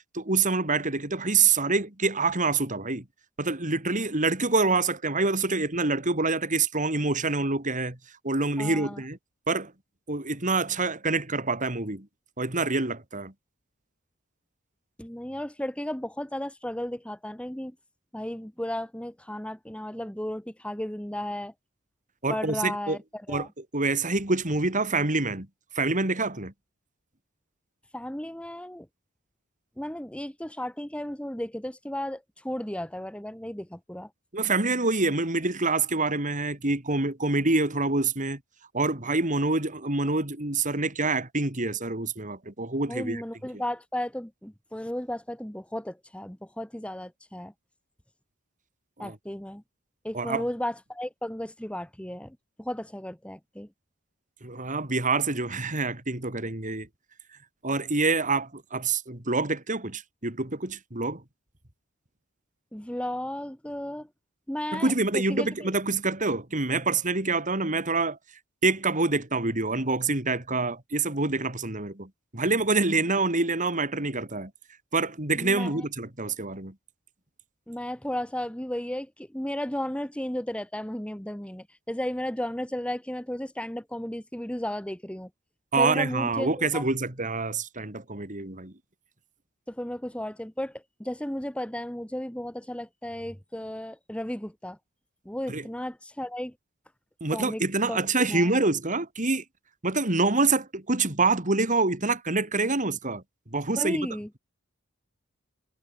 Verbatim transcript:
तो उस समय बैठ के देखे थे भाई, सारे के आंख में आंसू था भाई। मतलब लिटरली लड़कियों को रोवा सकते हैं भाई। मतलब सोचो, इतना लड़कियों को बोला जाता है कि स्ट्रॉन्ग इमोशन है उन लोग के है, और लोग नहीं रोते हैं, पर इतना अच्छा कनेक्ट कर पाता है मूवी और इतना रियल लगता है। नहीं, और उस लड़के का बहुत ज्यादा स्ट्रगल दिखाता है ना कि भाई पूरा अपने खाना पीना, मतलब दो रोटी खा के जिंदा है, और पढ़ रहा है, कर रहा और वैसा ही कुछ मूवी था फैमिली मैन। फैमिली मैन देखा आपने? फैमिली मैन मैंने एक तो स्टार्टिंग के एपिसोड देखे थे, उसके बाद छोड़ दिया था, मैंने मैंने नहीं देखा पूरा। मैं फैमिली मैन वही है, मिडिल क्लास के बारे में है कि कॉमेडी है थोड़ा बहुत उसमें। और भाई मनोज मनोज सर ने क्या एक्टिंग की है सर उसमें, बाप रे बहुत हेवी एक्टिंग की। मनोज बाजपेयी तो मनोज बाजपेयी तो बहुत अच्छा है, बहुत ही ज्यादा अच्छा है एक्टिंग में। एक मनोज बाजपेयी, एक पंकज त्रिपाठी है, बहुत अच्छा करते हैं एक्टिंग। हाँ, बिहार से जो है एक्टिंग तो करेंगे। और ये आप आप ब्लॉग देखते हो कुछ यूट्यूब पे? कुछ ब्लॉग व्लॉग मैं कुछ भी मतलब यूट्यूब पे मतलब कुछ करते हो? कि मैं पर्सनली क्या होता है ना, मैं थोड़ा टेक का बहुत देखता हूँ, वीडियो अनबॉक्सिंग टाइप का, ये सब बहुत देखना पसंद है मेरे को। भले मेरे को जो लेना हो नहीं लेना हो मैटर नहीं करता है, पर देखने में बहुत अच्छा लगता है उसके बारे में। मैं थोड़ा सा अभी वही है कि मेरा जॉनर चेंज होता रहता है महीने दर महीने। जैसे अभी मेरा जॉनर चल रहा है कि मैं थोड़े से स्टैंड अप कॉमेडीज की वीडियो ज्यादा देख रही हूँ। अरे हाँ, वो कैसे भूल सकते हैं स्टैंड अप कॉमेडी भाई। तो फिर मैं कुछ और चाहिए, बट जैसे मुझे पता है, मुझे भी बहुत अच्छा लगता है एक रवि गुप्ता। वो इतना अच्छा लाइक मतलब इतना अच्छा ह्यूमर है उसका कि मतलब नॉर्मल सा कुछ बात बोलेगा वो इतना कनेक्ट करेगा ना उसका, बहुत सही। मतलब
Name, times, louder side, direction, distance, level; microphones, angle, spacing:
voice 1, 0.1-3.1 3.4-8.0 8.2-9.2 9.5-9.7 10.1-12.1 12.4-13.3 22.2-23.0 23.3-23.5 23.7-25.5 25.8-26.5 34.3-38.4 38.7-43.2 43.5-43.6 49.0-49.2 50.1-50.4 54.4-56.9 57.6-61.2 64.7-68.2 68.6-74.5 74.9-76.7 85.7-88.7 95.5-95.7 97.2-99.4 99.8-103.2 103.5-104.1, right 3 dB, 40° right, 3.7 m, -26 dB
voice 2, 8.6-9.0 15.0-17.7 18.1-21.5 22.3-23.5 27.9-28.9 29.8-34.1 42.9-47.5 49.0-49.6 50.0-53.7 62.7-64.1 64.5-65.7 75.4-75.8 77.7-85.3 85.8-86.8 89.7-90.7 91.0-94.8 95.2-96.5 97.3-97.6 97.9-98.0 98.3-98.5 103.8-104.3, left 1 dB, 5° left, 1.4 m, -34 dB
head